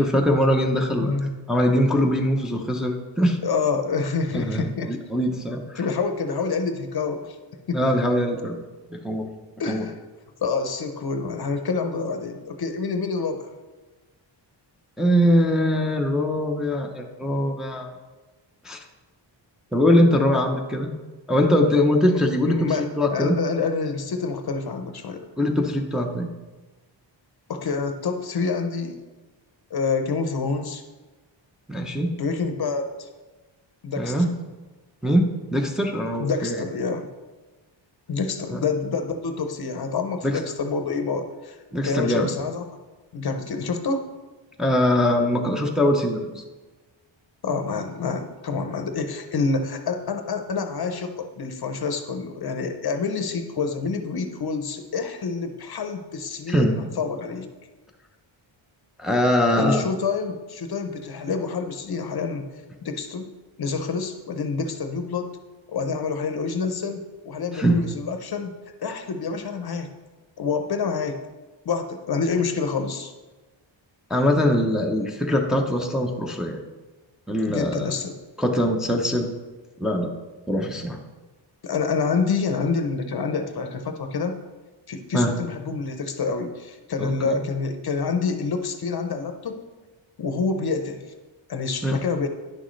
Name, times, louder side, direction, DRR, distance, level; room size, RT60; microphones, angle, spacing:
voice 1, 0.0-1.1 1.5-3.4 4.3-5.8 7.7-8.6 8.9-9.3 9.7-9.8 15.0-17.9 18.6-18.8 19.7-20.9 21.3-22.6 23.0-23.4 25.4-26.3 31.7-32.1 34.0-34.3 35.0-36.6 38.5-38.6 40.2-40.4 41.7-42.3 44.6-46.4 56.5-56.9 59.0-59.8 67.5-67.8 74.1-76.6 77.3-77.9 78.4-79.3 79.8-80.1 80.5-81.0 85.1-85.3 87.0-87.4 91.8-92.0, left 1 dB, ahead, 1 dB, 0.6 m, -22 dB
voice 2, 1.0-1.4 3.4-5.0 5.8-7.4 7.7-7.8 9.6-10.0 10.4-13.5 22.1-22.2 22.5-25.3 27.5-29.0 29.7-30.8 32.2-33.1 33.8-34.3 36.2-37.1 38.1-41.6 41.8-42.7 43.1-44.1 47.4-57.5 59.5-62.5 62.8-63.3 63.6-65.3 65.7-67.0 67.2-68.5 68.8-69.9 70.4-71.2 71.6-73.1 77.5-78.1 81.6-84.4 84.9-89.7 90.2-91.1 91.5-92.3, left 4 dB, 50° left, 6 dB, 0.7 m, -27 dB
10.0 x 6.2 x 3.1 m, 1.2 s
wide cardioid pair, 145°, 47 cm